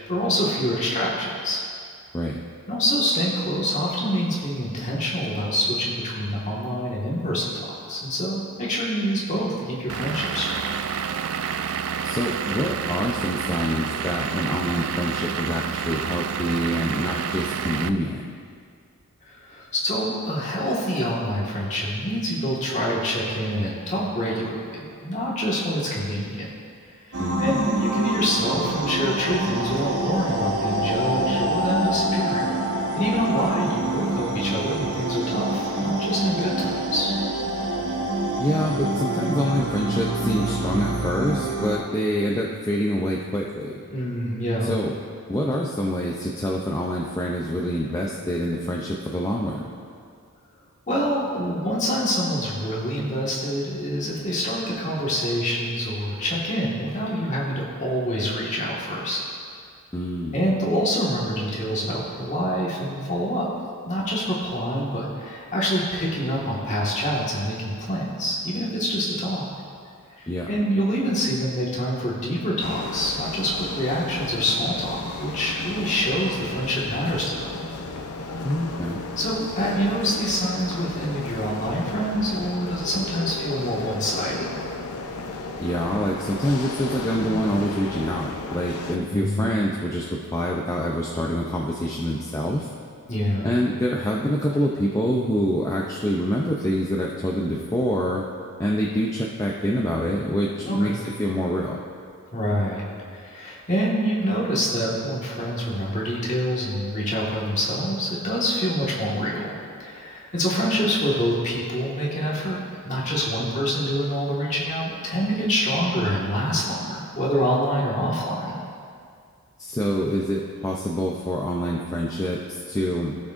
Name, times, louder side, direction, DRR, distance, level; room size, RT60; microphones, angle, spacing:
voice 1, 0.0-1.6 2.7-10.8 19.3-26.5 27.1-32.4 33.0-37.2 43.9-44.7 50.9-59.2 60.3-63.5 63.9-69.5 70.2-77.6 79.2-84.6 89.1-89.5 93.1-93.5 100.7-101.0 102.3-109.5 109.8-112.6 112.9-118.6, equal, 35° left, -5 dB, 1.7 m, -26 dB
Vehicle / Engine, 9.9-17.9, right 7 dB, 65° right, 0.3 m, -29 dB
voice 2, 12.0-18.2 27.2-27.7 38.4-43.7 44.6-44.9 45.3-49.6 59.9-60.4 70.3-70.5 78.4-79.0 85.6-92.7 93.4-98.2 98.6-101.8 119.6-123.2, equal, 15° left, -3 dB, 0.5 m, -26 dB
sound 1, 27.1-41.8, right 1 dB, 85° right, 1.2 m, -26 dB
sound 2, 72.6-89.0, left 3 dB, 80° left, 0.7 m, -34 dB
17.0 x 6.1 x 2.6 m, 2.3 s
head